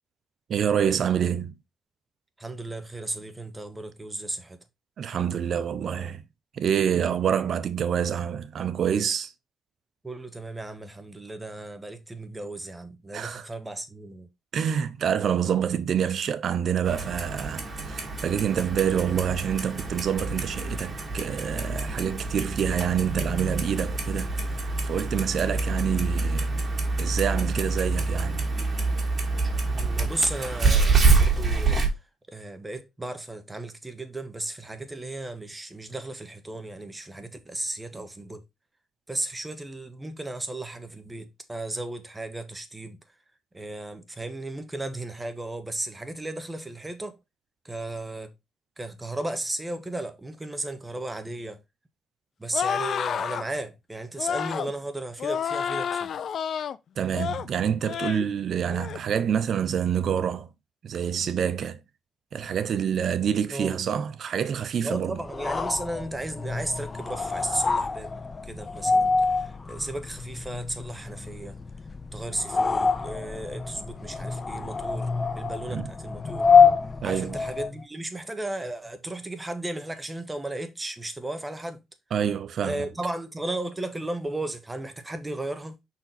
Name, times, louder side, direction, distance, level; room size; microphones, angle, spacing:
voice 1, 0.5-1.6 5.0-6.2 6.5-9.3 13.1-13.5 14.5-24.6 24.8-26.6 27.0-28.5 57.0-60.5 60.8-61.8 62.3-65.2 75.7-75.9 77.0-77.4 82.1-82.8, right 8 dB, 60° right, 0.6 m, -27 dB
voice 2, 2.4-4.6 10.0-14.3 29.7-31.9 32.3-38.4 39.1-43.0 43.5-47.2 47.6-48.3 48.8-51.6 52.4-56.1 63.5-63.8 64.8-68.1 68.4-71.6 72.1-75.1 75.3-76.5 77.0-81.8 82.6-85.8, right 2 dB, 15° right, 1.2 m, -34 dB
Clock, 16.8-31.9, right 3 dB, 30° right, 2.1 m, -26 dB
sound 1, 52.5-53.5 54.2-54.7 55.2-56.8 57.1-57.5 57.8-58.3 58.7-59.0, left 8 dB, 60° left, 0.4 m, -29 dB
sound 2, 65.2-77.8, left 5 dB, 30° left, 0.7 m, -26 dB
5.7 x 4.3 x 4.0 m
cardioid pair, 90°, 0 cm